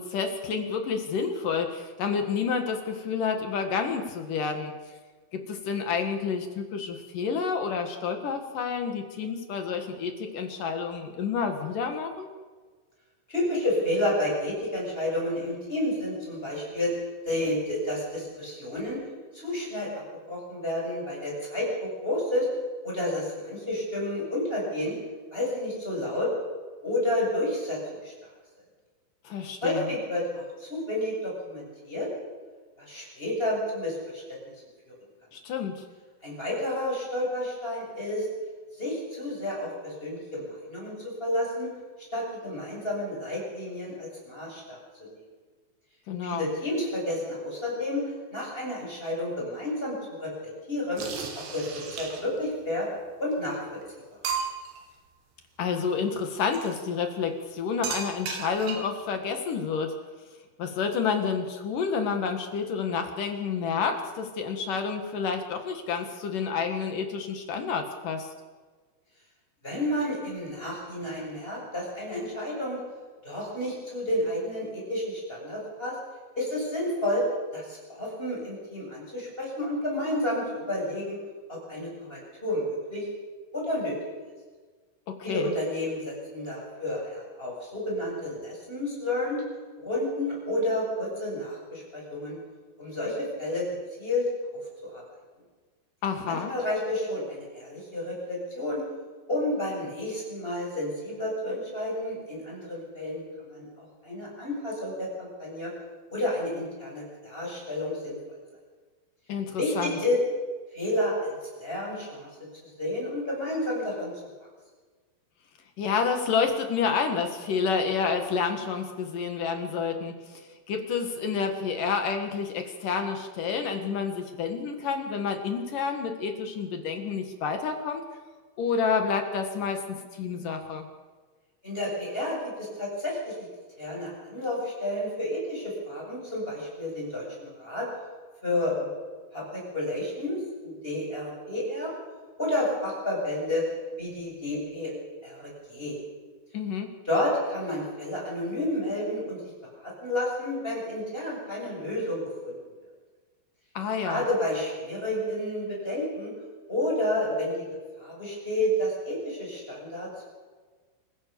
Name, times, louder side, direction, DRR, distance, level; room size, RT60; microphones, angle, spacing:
voice 1, 0.0-4.7 5.3-12.3 29.2-29.9 35.3-35.8 46.1-46.5 55.6-59.9 60.6-68.3 85.1-85.5 96.0-96.5 109.3-110.0 115.8-128.0 128.6-130.9 146.5-146.9 153.7-154.2, left 5 dB, 55° left, 5 dB, 2.5 m, -29 dB
voice 2, 13.3-16.9 17.2-19.0 19.3-19.9 20.3-22.5 22.8-24.9 25.3-26.3 26.8-28.1 29.6-32.1 32.8-34.4 34.9-35.0 36.2-38.3 38.8-41.7 42.1-45.1 46.2-50.3 50.7-51.0 51.5-52.9 53.2-53.8 69.6-72.8 73.2-76.0 76.4-77.2 77.5-81.2 81.5-83.0 83.5-84.0 85.2-89.4 89.8-92.4 92.8-93.7 94.0-94.3 94.8-95.0 96.3-98.8 99.3-103.7 104.0-105.7 106.1-108.1 109.6-110.2 110.7-112.3 112.6-114.1 131.6-133.3 133.8-137.9 138.4-138.9 139.3-141.9 142.4-143.6 144.0-144.9 145.2-146.0 147.0-149.4 149.8-152.5 154.0-156.3 156.7-157.7 158.0-160.1, left 1 dB, 10° left, -3 dB, 7.8 m, -30 dB
sound 1, 51.0-52.4 53.3-53.4 53.8-53.9 54.2-54.8 56.5-56.8 57.8-59.0, right 6 dB, 60° right, 4.5 m, -34 dB
26.5 x 15.5 x 7.0 m, 1.4 s
omnidirectional pair, 5.8 m